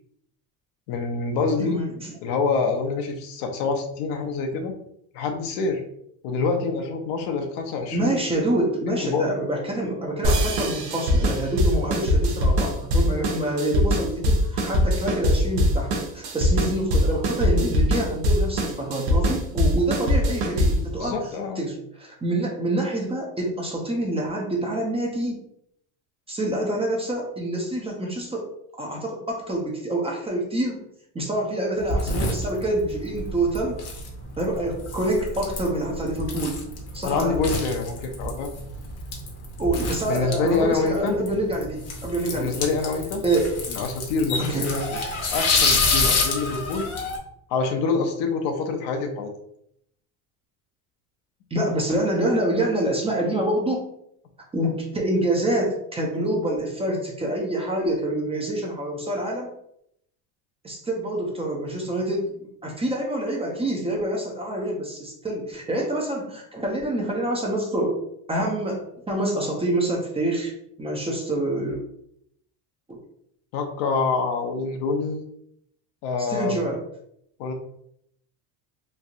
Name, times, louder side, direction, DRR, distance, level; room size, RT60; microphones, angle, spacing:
voice 1, 0.9-1.8 2.2-4.7 5.1-5.8 6.2-8.2 8.9-9.3 21.0-21.7 37.0-38.5 40.1-41.1 42.3-43.2 43.7-44.8 45.3-46.9 47.5-49.3 73.5-75.3 76.0-76.5 77.4-77.5, left 4 dB, 75° left, 4 dB, 0.7 m, -26 dB
voice 2, 1.6-2.2 7.9-21.3 21.6-25.4 26.3-28.5 28.8-30.8 31.1-33.8 34.4-36.6 36.9-37.4 39.6-42.6 43.2-43.5 44.4-44.7 51.5-53.9 54.5-59.5 60.6-68.0 68.3-70.5 70.8-71.8 72.9-73.0 76.2-76.8, right 1 dB, 15° right, -1 dB, 0.5 m, -26 dB
sound 1, 10.2-20.9, equal, 60° right, 0.8 m, -22 dB
sound 2, 31.8-47.2, left 3 dB, 35° left, 0.8 m, -28 dB
3.2 x 2.6 x 2.4 m, 0.74 s
cardioid pair, 120°, 43 cm